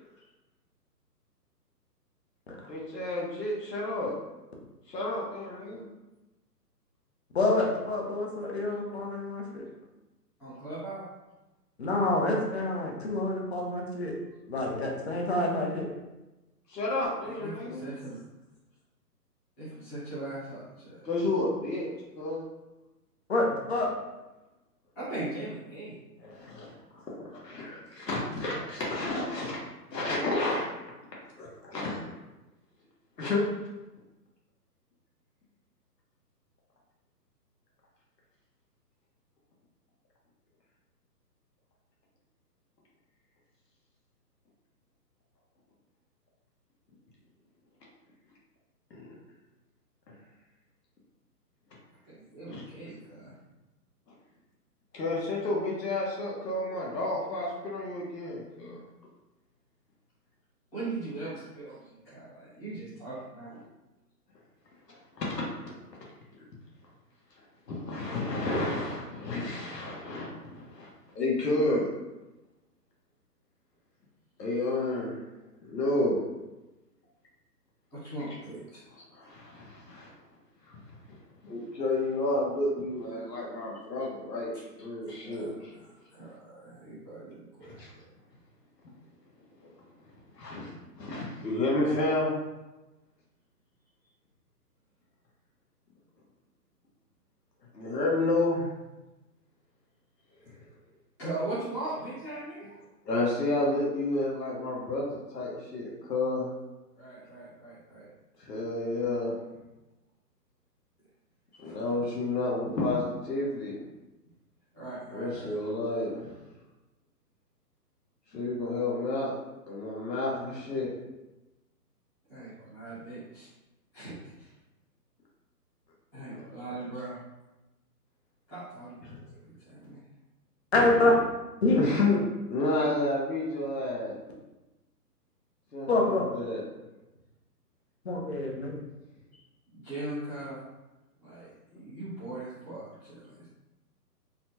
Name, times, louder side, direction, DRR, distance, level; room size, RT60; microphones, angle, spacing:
voice 1, 2.7-4.2 4.9-5.9 16.7-17.9 21.0-21.9 22.2-22.4 26.2-26.7 27.1-29.6 29.9-30.9 31.4-32.1 33.2-33.4 48.9-49.2 50.1-50.2 52.4-52.6 54.9-58.8 65.2-65.4 67.7-71.9 74.4-75.2 75.6-76.2 79.1-80.1 80.7-80.8 81.1-81.2 81.4-84.5 84.8-85.7 87.6-87.9 89.6-89.7 90.4-92.3 97.7-98.7 103.0-105.0 105.3-106.5 108.4-109.3 111.6-113.8 115.1-116.3 118.3-119.3 119.7-120.9 126.3-126.4 129.1-129.2 131.6-132.2 132.5-134.2 135.7-136.6, left 2 dB, 75° left, -4 dB, 1.2 m, -31 dB
voice 2, 7.3-9.7 11.8-14.1 14.5-15.9 23.3-23.9 130.7-131.2 131.6-131.8 135.9-136.3 138.0-138.7, left 2 dB, 40° left, 0 dB, 0.7 m, -27 dB
voice 3, 10.4-11.1 17.3-18.2 19.6-21.0 24.9-25.9 52.1-53.3 60.7-63.5 77.9-78.8 85.2-87.8 101.2-102.7 106.9-108.1 111.5-111.7 114.7-115.5 122.3-123.5 123.9-124.5 126.1-127.2 128.5-129.1 129.4-130.0 139.3-139.4 139.7-140.6 141.2-143.5, right 2 dB, 5° left, -15 dB, 0.8 m, -40 dB
4.1 x 2.2 x 2.8 m, 1.0 s
hypercardioid pair, 155°, 49 cm